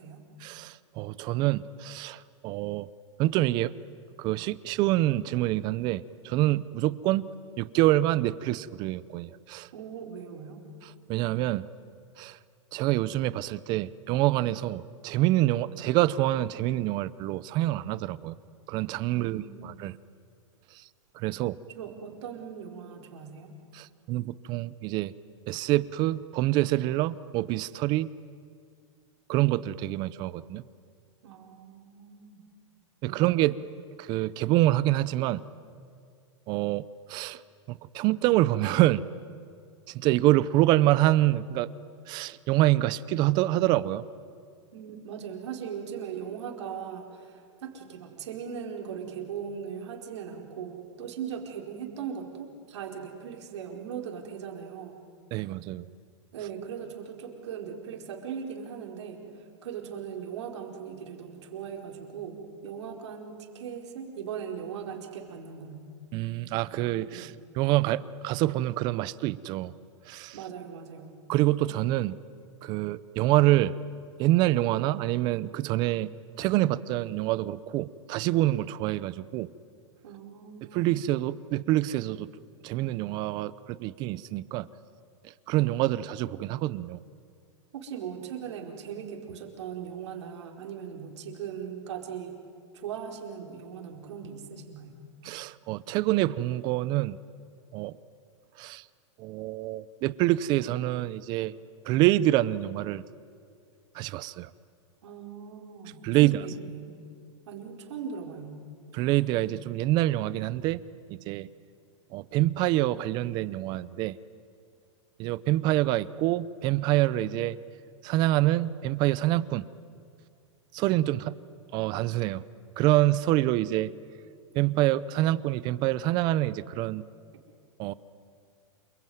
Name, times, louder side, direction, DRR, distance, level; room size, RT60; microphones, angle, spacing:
voice 1, 0.4-2.9 3.2-3.7 4.2-7.3 7.6-9.7 11.1-11.7 12.2-12.4 12.7-18.4 18.7-20.0 21.2-21.6 23.7-25.1 25.5-28.1 29.3-30.6 33.0-33.6 34.0-35.4 36.5-37.4 37.7-39.0 39.9-41.7 42.1-44.0 55.3-55.9 66.1-69.7 70.1-70.3 71.3-72.2 72.6-73.7 74.2-76.1 76.4-79.5 80.7-82.3 82.6-84.7 85.5-87.0 95.2-97.2 97.7-97.9 98.6-98.8 99.2-101.5 101.9-103.0 103.9-104.5 106.0-106.4 108.9-110.8 111.1-111.5 112.1-114.2 115.2-117.6 118.0-119.6 120.7-121.3 121.7-122.4 122.8-123.9 124.5-127.0 127.8-127.9, right 16 dB, 25° right, 18 dB, 0.6 m, -26 dB
voice 2, 9.7-10.6 19.1-19.8 21.7-23.5 31.2-32.5 33.0-33.4 44.7-55.0 55.4-55.5 56.3-59.2 59.6-65.9 67.1-67.3 70.3-71.2 80.0-80.9 87.7-92.4 92.7-95.0 105.0-106.9 107.5-108.6, right 7 dB, 65° right, 2 dB, 4.6 m, -39 dB
28.0 x 22.0 x 9.4 m, 2.3 s
supercardioid pair, 160°, 16 cm